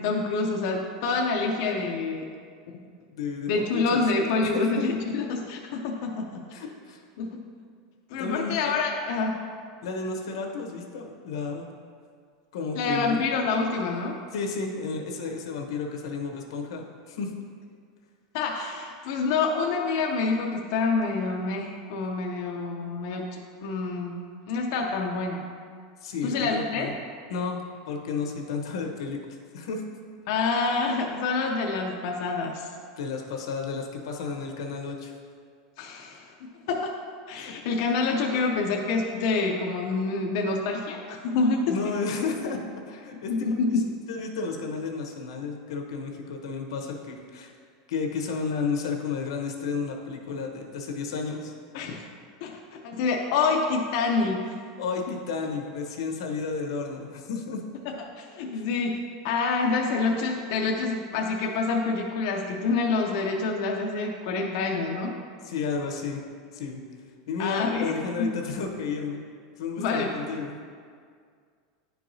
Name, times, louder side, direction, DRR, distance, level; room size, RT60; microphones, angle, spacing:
voice 1, 0.0-2.3 2.7-2.8 3.5-6.4 7.2-7.4 8.1-9.4 12.7-14.2 18.3-24.2 24.5-25.5 26.2-26.9 30.3-32.7 35.8-36.9 37.3-41.7 43.3-43.9 51.7-52.0 52.4-54.5 57.9-59.0 59.2-65.1 67.4-67.9 68.2-68.3 69.8-70.1, left 4 dB, 50° left, 0 dB, 0.5 m, -27 dB
voice 2, 3.1-4.0 4.4-4.8 6.5-7.0 8.2-8.6 9.8-11.7 12.5-13.2 14.3-17.3 26.0-26.9 27.3-27.6 27.9-29.2 29.5-29.8 33.0-35.1 37.4-37.5 41.7-42.6 42.9-43.8 44.1-47.5 47.9-51.5 54.8-57.6 58.5-58.7 65.4-66.2 66.5-66.8 67.3-69.2 69.6-70.6, left 4 dB, 85° left, 2 dB, 1.0 m, -32 dB
10.5 x 4.7 x 2.7 m, 2.1 s
supercardioid pair, 170°, 3 cm